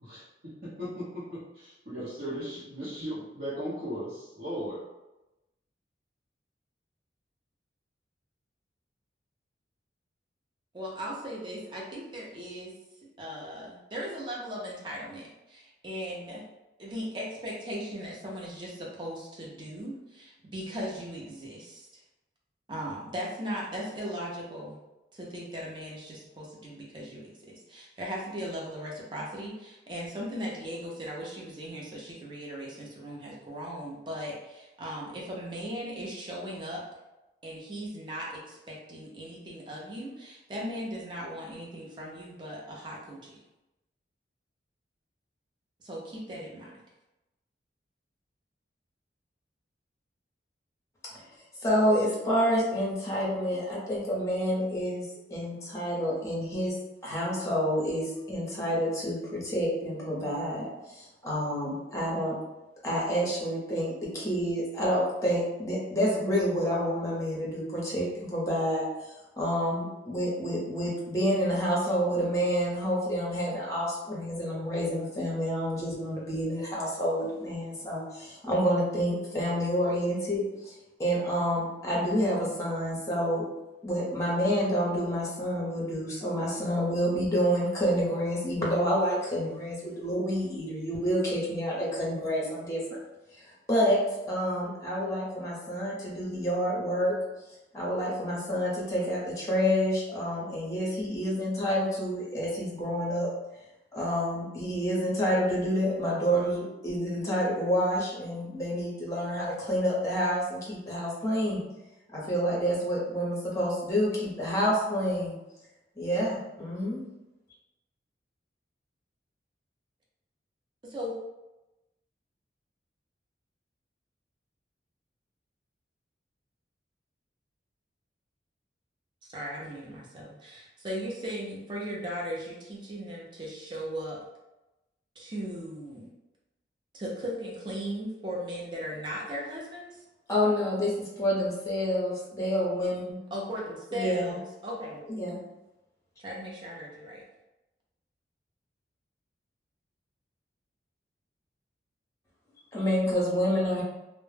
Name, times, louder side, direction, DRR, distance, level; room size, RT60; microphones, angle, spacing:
voice 1, 0.0-4.8, equal, 60° right, -12 dB, 0.8 m, -37 dB
voice 2, 10.7-12.7 13.2-16.5 16.8-22.0 22.7-24.8 25.1-36.8 37.4-43.3 45.8-46.7 120.8-121.2 129.3-134.2 135.2-136.1 136.9-140.0 143.3-145.0 146.2-147.2, equal, 25° right, -3 dB, 0.5 m, -38 dB
voice 3, 51.6-56.7 57.0-60.7 60.9-62.4 62.8-68.9 69.4-80.7 81.0-83.4 83.8-92.8 93.7-94.0 94.3-97.2 97.7-103.3 103.9-111.6 112.1-115.4 116.0-117.0 140.3-143.2 143.9-144.3 145.1-145.4 152.7-153.8, equal, 15° left, -5 dB, 0.7 m, -28 dB
2.1 x 2.0 x 3.2 m, 0.97 s
head